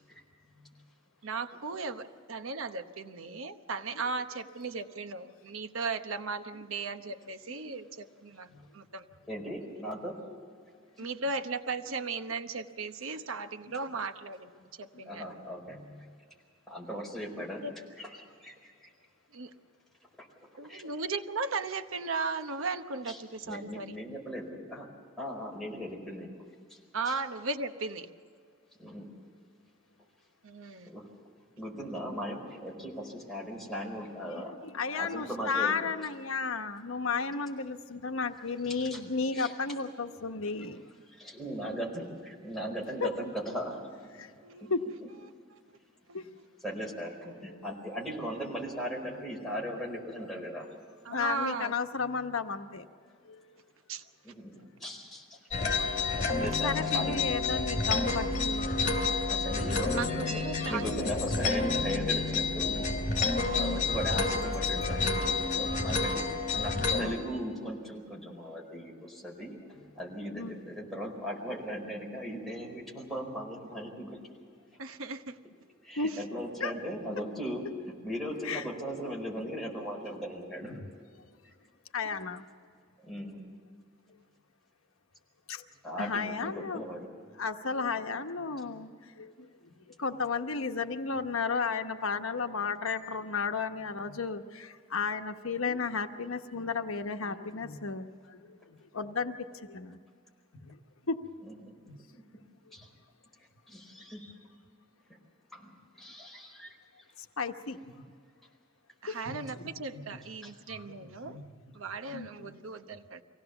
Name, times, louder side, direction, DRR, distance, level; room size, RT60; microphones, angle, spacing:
voice 1, 1.2-9.1 11.0-14.5 14.8-15.3 17.6-17.7 19.3-19.5 20.6-24.0 26.9-28.1 30.4-30.9 44.4-44.9 45.5-45.6 46.1-46.4 51.0-51.7 53.9-54.0 59.9-61.0 61.3-61.4 63.5-63.6 74.8-75.4 76.1-76.2 109.0-111.4 111.7-113.2, right 4 dB, 80° right, 9 dB, 1.0 m, -37 dB
voice 2, 9.3-10.2 15.0-15.8 16.7-17.7 18.0-18.9 20.7-20.8 23.1-23.2 23.5-24.9 25.2-26.3 26.7-26.8 27.0-27.2 28.8-29.1 30.9-31.0 31.6-34.6 34.9-35.8 38.7-39.0 39.3-39.5 41.1-44.1 46.6-50.7 54.2-55.6 55.9-57.2 59.3-62.9 63.5-66.2 66.5-69.6 69.9-74.2 75.8-80.7 83.0-83.4 85.8-87.1 101.4-101.5 102.1-102.2 102.7-102.9 103.7-104.4 105.5-105.7 106.0-106.8 110.4-110.5, equal, ahead, -3 dB, 4.7 m, -38 dB
voice 3, 15.7-16.1 34.2-40.8 43.0-43.1 44.2-44.3 44.7-44.9 46.1-46.2 47.6-47.7 51.1-52.8 53.2-53.4 56.6-58.9 63.5-63.8 64.8-65.0 67.0-67.2 70.3-70.5 76.0-76.1 76.6-76.7 78.4-78.6 80.7-80.8 81.9-82.4 85.5-85.6 86.0-86.8 87.4-88.9 89.2-89.5 90.0-100.0 100.6-100.8 101.1-101.2 101.9-102.0 107.4-108.0 109.1-110.2 110.7-110.8 111.2-111.5 112.1-112.5, left 5 dB, 85° left, 6 dB, 1.0 m, -34 dB
sound 1, 55.5-67.0, left 3 dB, 40° left, 3.2 m, -29 dB
25.0 x 17.0 x 7.1 m, 2.1 s
head